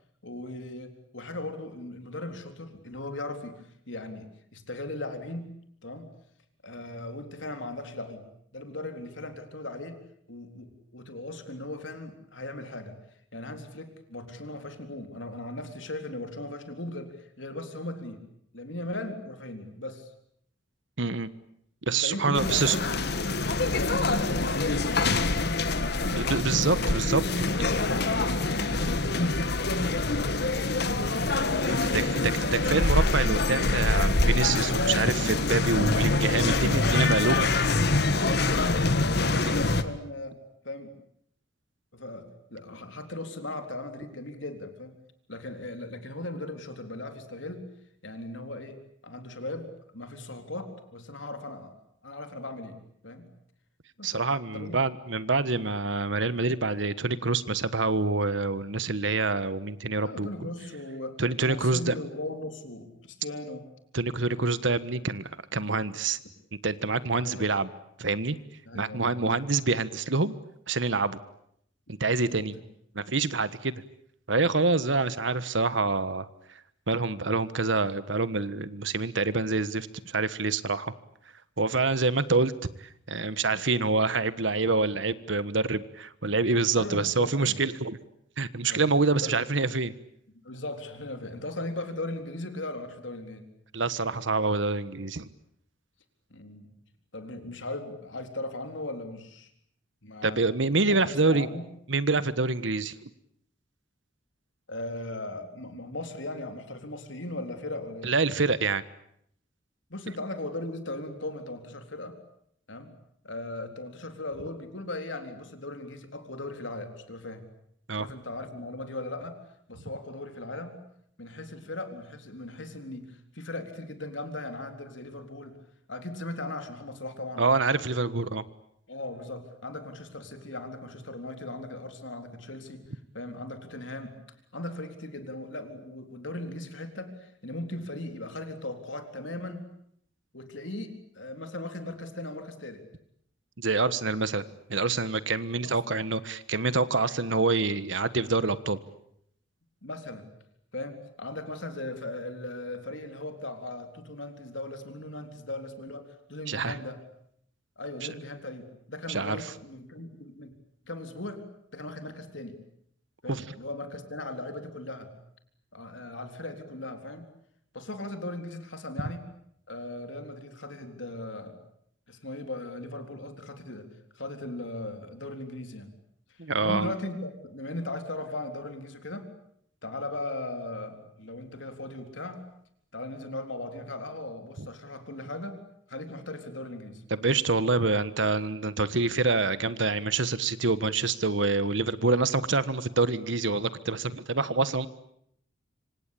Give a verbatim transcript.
و- وحاجه برضو المدرب الشاطر ان هو بيعرف ي- يعني يستغل اللاعبين، تمام. آه وانت فعلا ما عندكش لعيبه، ده المدرب اللي فعلا تعتمد عليه و... و... وتبقى واثق ان هو فعلا هيعمل حاجه. يعني هانز فليك برشلونه ما فيهاش نجوم، انا انا عن نفسي شايف ان برشلونه ما فيهاش نجوم غير غير بس هما اتنين، لامين يامال ورافينيا بس. م- م. بس الباقيين سبحان الله، كلهم بس الباقيين بيتصور. الباقيين بيصرفوا. ب- بالظبط بالظبط. ده ده ده كفايه المربع اللي قدام ده، فينيسيوس ومش عارف مبابي وبلينجهام، الدنيا الدنيا مقلوبه. الدنيا فعلا فاهم. ف لا، ح- حتى نص الملعب بتاع مدريد جميل جدا، فاهم. لكن آه، لكن هو ده المدرب الشاطر بقى، اللي عارف يستغل، يعني ان هو ايه، عنده شباب ما فيش صفقات، بس انا هعرف، انا انا عارف انا بعمل ايه، فاهم. بس بصراحه يعني طب من انت. بعد من بعد ما ما ريال مدريد، بعد توني كروس ما سابها و- والناس اللي هي، ومين تاني يا اه رب، توني كروس و... توني توني كروس ده. ومارسيلو وراموس وكريستيانو. توني توني كروس ده يا ابني كان كان مهندس. انت انت معاك مهندس ايوه بيلعب، فاهمني؟ معاك ايوه مه- مهندس بيهندس لهم عشان يلعبوا. انت عايز ايه تاني؟ بالظبط. مفيش بعد كده. فهي خلاص بقى، مش عارف صراحة. بقالهم بقالهم كذا بقالهم الموسمين تقريبا زي الزفت، مش عارف ليه صراحة. هو فعلا زي ما انت قلت. آه، مش عارفين هو عيب لعيبة ولا عيب مدرب ولا عيب ايه بالظبط، ايوه بس هو في بالظبط. مشكلة. المشكلة ايوه موجودة، بس مش عارفين هي فين. بالظبط، مش عارفين فين. انت اصلا ليك بقى في الدوري الانجليزي وكده ولا مالكش في الدوري الانجليزي؟ لا الصراحة صعب أوي الدوري الإنجليزي. مم. طب مش عارف، عايز تعرف عنه ولا مش طب ما مي- مين اللي بيلعب في تسمع الدوري؟ عنه؟ مين بيلعب في الدوري الإنجليزي؟ آه م- م- مصر يعني محترفين مصريين ولا فرق ولا لا ايه؟ الفرق يعني. بص انت عندك، هو الدوري الانجليزي تقريبا مكون من تمنتاشر فرقه، تمام. آه ال تمنتاشر فرقه دول بيكونوا بقى ايه يعني، بص الدوري الانجليزي اقوى دوري في العالم، مش تبقى فاهم. مش اه. عارف انت عارف المعلومه دي ولا لا، بس هو اقوى دوري في العالم من حيث الفرق، ومن حيث من حيث ان في فرق كتير جدا جامده، يعني عندك زي ليفربول، اكيد سمعت عنها عشان محمد صلاح اه انا طبعا. عارف ليفربول اه. اه بالظبط، عندك مانشستر سيتي، عندك مانشستر يونايتد، عندك الارسنال، عندك تشيلسي، فاهم، عندك توتنهام. عندك فريق كتير جدا و- لا و- و- والدوري الانجليزي في حته ان ممكن فريق يبقى خارج التوقعات تماما، وتلاقيه آه، مثلا واخد مركز تاني او مركز تالت. زي ارسنال مثلا. الارسنال ما كان مين يتوقع مثلا انه كان مين يتوقع اصلا ان هو يعدي في دوري الابطال. مثلا فاهم، عندك مثلا زي ف- الفريق اللي هو بتاع توتو نانتس ده، ولا اسمه نونو نانتس ده، ولا اسمه ايه اللي هو مش دوتنجهام عارف. ده. ايوه مش, دوتنجهام تقريبا، ده كان مش من كام عارف. من كام من كام اسبوع، ده كان واخد مركز تاني، اوف. فاهم، اللي هو مركز تاني على اللعيبه دي كلها، ع- على الفرق دي كلها، فاهم. بس هو خلاص الدوري الانجليزي اتحسم يعني. آه ريال مدريد خدت الد- اسمه ايه بقى، ليفربول قصدي، خدت خدت ال- الدوري الانجليزي يعني. المهم اه. دلوقتي انت، بما ان انت عايز تعرف بقى عن الدوري الانجليزي وكده، تعالى بقى لو انت كده فاضي وبتاع، تعالى ننزل نقعد مع بعضينا كده على القهوه، وبص اشرح لك كل حاجه، خليك محترف في الدوري الانجليزي. طب قشطة والله بقى. انت انت قلت لي فرقة جامدة يعني مانشستر سيتي ومانشستر و- وليفربول. انا اصلا ما كنتش عارف ان هم في الدوري الانجليزي، والله كنت بس بتابعهم اصلا.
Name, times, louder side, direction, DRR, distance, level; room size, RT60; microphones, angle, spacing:
voice 1, 0.2-6.1 6.6-8.2 8.5-10.0 10.3-13.0 13.3-18.2 18.5-20.1 21.9-22.9 23.6-26.3 26.6-27.0 27.6-29.9 30.7-31.0 31.8-32.6 34.7-35.0 35.4-37.8 38.1-38.8 39.1-40.4 40.6-40.9 41.9-45.0 45.3-47.6 48.0-51.7 52.0-52.8 53.0-53.3 54.0-54.1 54.5-54.8 55.5-55.6 60.0-63.7 67.1-67.5 68.7-69.4 72.3-72.5 86.8-87.6 88.7-88.8 89.2-89.4 90.4-93.5 96.3-96.7 97.1-99.5 100.0-100.5 100.9-101.7 104.7-108.1 109.9-112.2 112.7-112.9 113.2-117.5 117.9-119.4 119.7-120.8 121.2-125.6 125.9-127.5 128.9-132.9 133.1-134.2 134.5-139.7 140.3-142.8 145.6-145.8 149.8-150.3 150.7-157.0 157.8-160.5 160.9-161.4 161.7-162.6 163.2-165.1 165.7-167.3 167.7-169.3 169.7-171.6 172.1-173.9 174.1-175.9 176.6-179.3 179.8-182.4 182.9-185.6 185.9-187.0, left 2 dB, 85° left, 7 dB, 3.9 m, -38 dB
voice 2, 21.0-21.3 21.9-22.7 26.1-27.2 31.7-32.2 32.5-37.4 54.0-60.3 61.2-61.9 63.9-66.2 66.6-67.7 68.0-68.4 68.7-70.3 70.7-71.2 71.9-72.5 72.9-73.7 74.3-76.3 76.9-80.9 81.6-82.5 82.8-88.0 88.4-89.9 93.7-95.3 100.2-101.5 101.9-103.1 108.0-108.8 117.9-118.1 127.4-128.4 143.6-144.4 144.7-148.8 156.5-156.8 159.1-159.5 163.3-163.4 176.4-176.9 184.6-184.7 187.1-194.9, right 3 dB, 80° right, 15 dB, 1.4 m, -26 dB
sound 1, 22.3-39.8, left 2 dB, 60° left, 1.7 m, -25 dB
26.0 x 26.0 x 8.6 m, 0.70 s
head